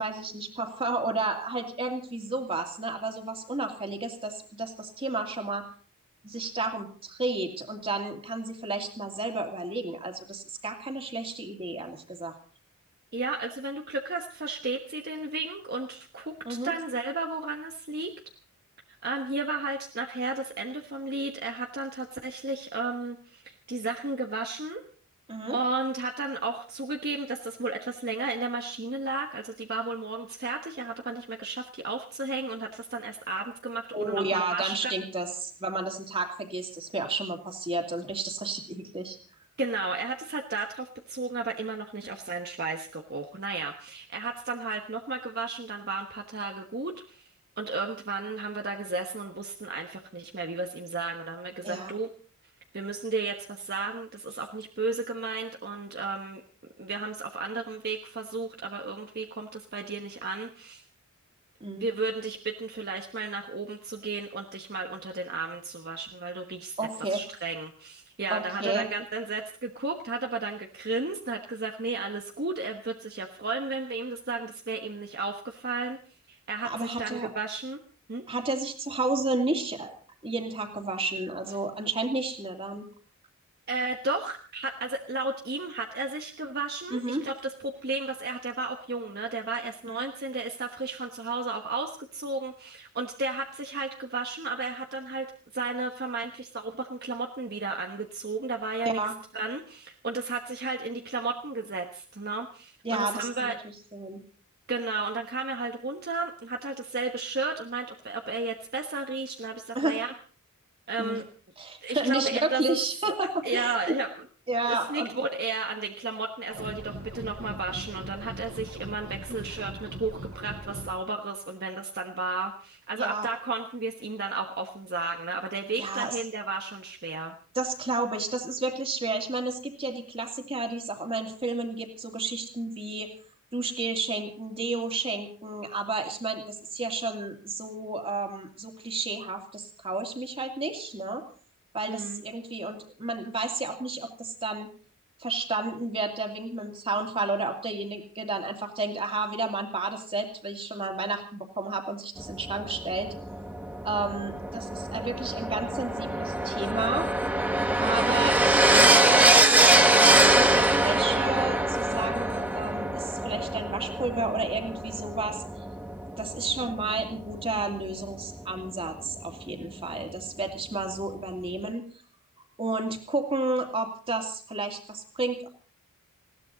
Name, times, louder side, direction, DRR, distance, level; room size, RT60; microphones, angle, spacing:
voice 1, 0.0-5.7 6.2-12.4 16.5-16.7 25.3-25.6 33.9-39.2 51.6-51.9 61.6-61.9 66.8-67.2 68.3-68.8 76.6-77.3 78.3-79.9 80.2-82.9 86.9-87.2 98.8-99.1 102.8-103.5 103.9-104.2 109.7-110.0 111.0-111.2 111.6-113.8 114.5-115.1 119.3-119.5 123.0-123.3 125.8-126.2 127.5-133.1 133.5-141.2 141.7-144.7 145.2-153.1 153.8-157.1 157.8-165.4 166.2-171.8 172.6-175.5, right 3 dB, 25° right, 4 dB, 2.6 m, -31 dB
voice 2, 13.1-18.1 19.0-24.8 25.5-34.9 39.6-47.3 47.6-52.1 52.7-56.4 56.8-60.8 61.8-66.8 67.1-76.0 76.3-77.8 78.1-78.2 83.7-95.3 95.5-99.0 99.3-103.6 104.7-110.1 110.9-111.2 111.8-112.8 113.0-113.1 113.4-114.2 114.7-127.4 141.9-142.2, right 3 dB, 45° right, 4 dB, 1.2 m, -33 dB
sound 1, 116.5-120.9, right 1 dB, 80° right, 5.2 m, -40 dB
sound 2, 152.2-168.6 169.6-169.7, right 2 dB, 5° right, 1.0 m, -24 dB
20.0 x 17.0 x 4.0 m, 0.41 s
head